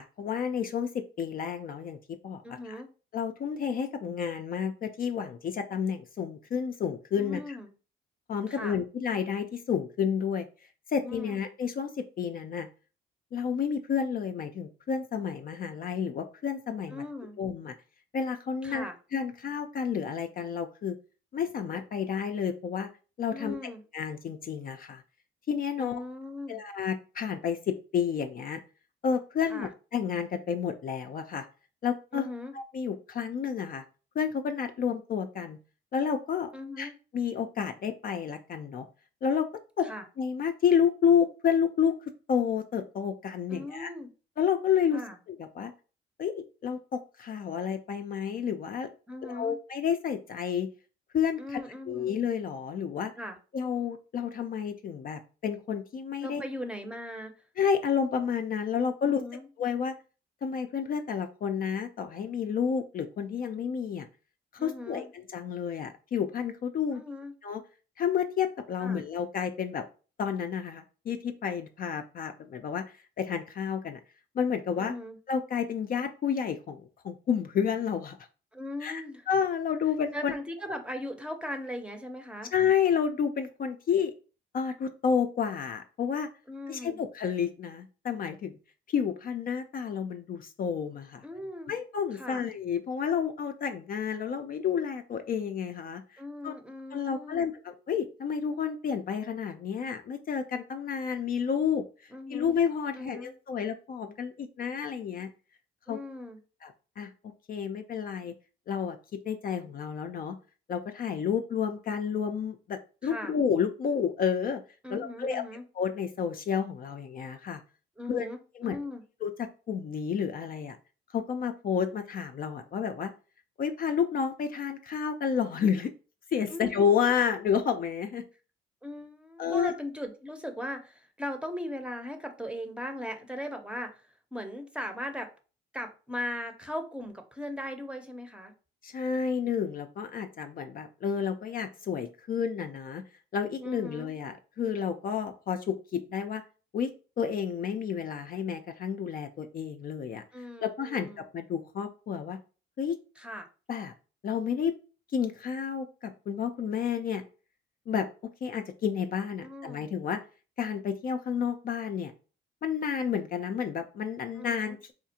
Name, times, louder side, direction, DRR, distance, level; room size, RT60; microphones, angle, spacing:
voice 1, 0.0-2.0 2.2-2.8 3.1-7.6 8.3-10.5 10.9-11.9 12.2-12.7 13.3-17.0 17.4-17.7 18.1-18.9 19.1-21.0 21.3-22.9 23.2-25.0 25.5-26.0 26.5-28.6 29.0-31.5 31.8-32.3 32.5-33.8 34.2-35.6 35.9-36.5 36.8-38.9 39.2-39.5 39.8-39.9 40.2-43.9 44.4-45.0 45.3-45.7 46.2-48.9 49.2-50.7 51.1-51.6 51.9-53.1 53.5-56.4 57.6-59.2 59.6-60.0 60.4-64.1 64.5-67.0 67.4-67.6 68.0-69.8 70.2-72.8 73.2-74.0 74.3-74.9 75.3-78.2 78.8-80.3 82.5-84.1 84.5-86.3 86.7-88.5 88.9-91.2 91.7-96.5 96.9-105.3 105.9-106.0 106.6-107.1 107.5-108.3 108.7-109.0 109.3-110.4 110.7-114.6 114.9-115.4 115.8-117.6 118.1-118.3 118.6-118.8 119.2-120.8 121.1-123.1 123.6-125.9 126.3-128.2 129.4-129.7 138.8-143.0 143.3-146.4 146.7-150.2 150.6-151.1 151.3-152.4 152.8-153.0 153.7-153.9 154.2-154.7 155.1-157.2 157.9-158.1 158.4-160.2 160.6-162.1 162.6-164.9, left 7 dB, 45° left, 7 dB, 0.4 m, -30 dB
voice 2, 2.4-2.9 7.2-7.7 8.5-8.8 11.0-11.4 16.9-17.4 18.6-18.9 23.3-23.8 25.8-26.6 29.4-29.7 32.1-32.5 36.5-36.9 39.8-40.0 43.5-44.1 44.9-45.2 49.1-49.6 51.4-52.1 53.2-53.4 56.2-57.3 59.1-59.5 64.6-65.1 66.9-67.3 68.8-69.0 74.8-75.2 78.5-79.2 80.1-82.5 86.5-87.0 91.2-91.7 92.1-92.4 96.2-97.5 102.1-102.5 102.9-103.3 105.9-106.4 113.0-113.3 114.8-115.7 118.0-119.0 126.5-126.8 128.8-135.3 135.7-138.5 143.6-144.1 150.3-151.3 153.2-153.5 159.4-159.9 164.4-164.8, left 1 dB, 5° right, 6 dB, 0.6 m, -39 dB
4.2 x 2.4 x 2.8 m, 0.35 s
cardioid pair, 90°, 20 cm